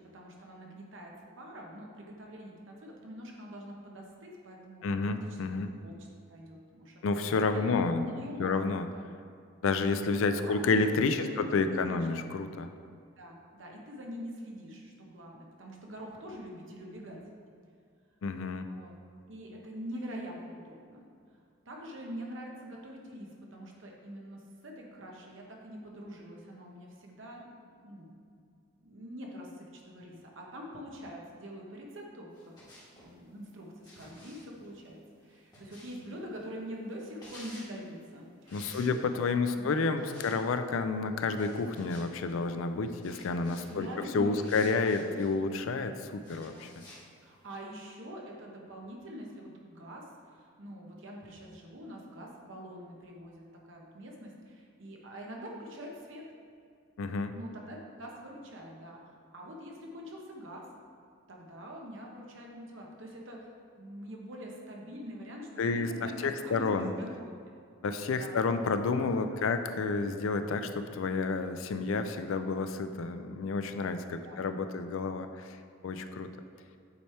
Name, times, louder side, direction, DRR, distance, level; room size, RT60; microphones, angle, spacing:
voice 1, 0.1-5.0 5.3-6.9 7.5-9.0 10.4-12.1 13.2-17.2 18.5-18.9 19.3-21.0 21.6-28.1 28.8-32.5 33.0-35.0 35.2-39.0 39.6-40.1 43.7-45.2 46.5-46.7 47.2-50.0 50.3-56.2 57.3-59.0 59.3-60.6 61.3-67.3 68.1-68.5 69.3-69.6 74.2-74.4 74.7-74.9, equal, 65° right, -1 dB, 1.0 m, -44 dB
voice 2, 4.8-5.7 7.0-8.0 8.4-8.9 9.6-12.7 18.2-18.7 38.5-46.8 57.0-57.3 65.6-66.9 67.8-76.3, left 4 dB, 75° left, 9 dB, 0.4 m, -30 dB
sound 1, 32.3-33.1 33.8-36.2 37.0-37.7 38.5-39.3 40.0-40.4 40.7-40.8 41.3-42.4 43.0-43.7 44.4-45.3 46.2-47.0, left 1 dB, 20° left, 1.6 m, -52 dB
8.2 x 3.3 x 4.3 m, 2.3 s
head